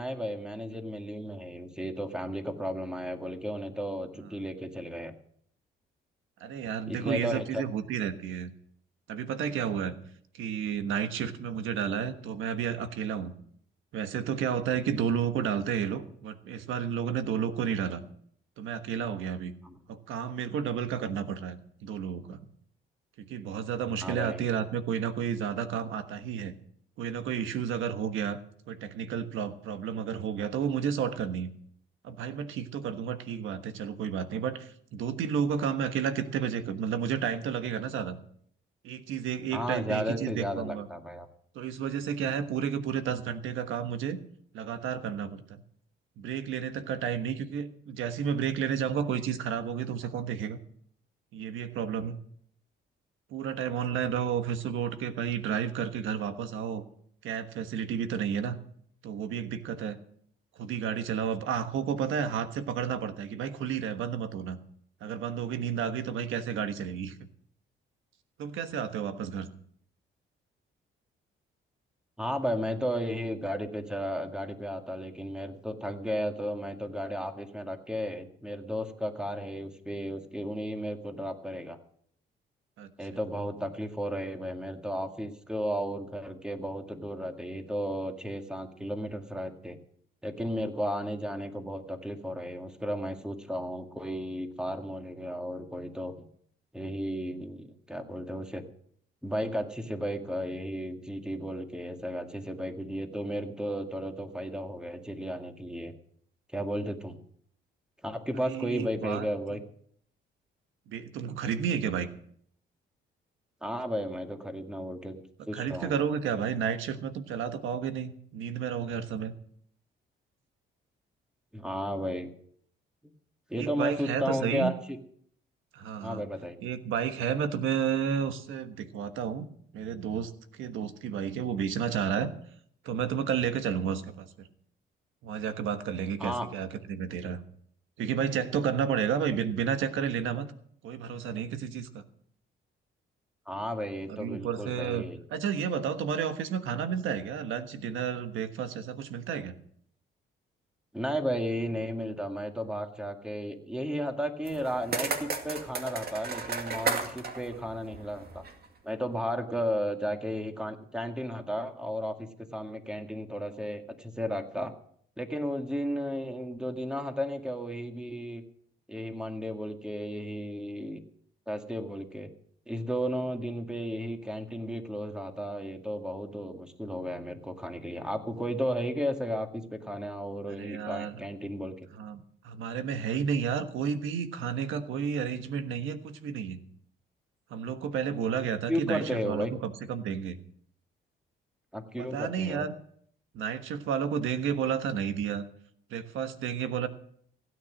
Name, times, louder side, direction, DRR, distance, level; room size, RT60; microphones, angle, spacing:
voice 1, 0.0-5.1 6.9-7.6 19.6-19.8 24.0-24.4 39.5-41.3 72.2-81.8 83.0-89.8 90.2-96.1 96.7-98.6 99.2-105.9 106.5-107.2 108.0-109.6 113.6-116.0 121.5-122.3 123.5-125.0 126.0-126.6 136.2-136.5 143.5-145.2 150.9-158.4 158.8-164.7 165.2-168.4 168.9-171.0 171.5-172.3 172.7-181.9 188.7-189.5 191.7-192.7, equal, 5° right, 5 dB, 2.0 m, -34 dB
voice 2, 4.2-4.5 6.4-8.5 9.1-10.0 10.3-13.3 13.9-18.0 18.6-19.5 19.9-22.4 23.2-26.5 27.0-28.4 28.7-31.5 32.0-38.2 38.8-40.9 41.5-44.2 44.5-45.6 46.2-50.6 51.3-52.2 53.3-56.8 57.2-58.6 59.0-60.0 60.6-64.6 65.0-67.2 68.4-69.5 82.8-82.9 108.4-109.3 110.9-112.1 115.5-119.3 123.6-124.7 125.7-126.2 126.6-129.5 129.7-132.3 132.8-134.3 135.2-137.4 138.0-140.5 140.8-142.0 144.1-149.6 180.5-181.2 181.9-186.6 187.5-190.4 192.0-192.8 193.3-195.4 195.9-196.9, right 8 dB, 85° right, 10 dB, 1.3 m, -31 dB
sound 1, 154.5-158.6, right 4 dB, 50° right, 2.4 m, -34 dB
16.5 x 9.5 x 6.4 m, 0.63 s
cardioid pair, 90°, 20 cm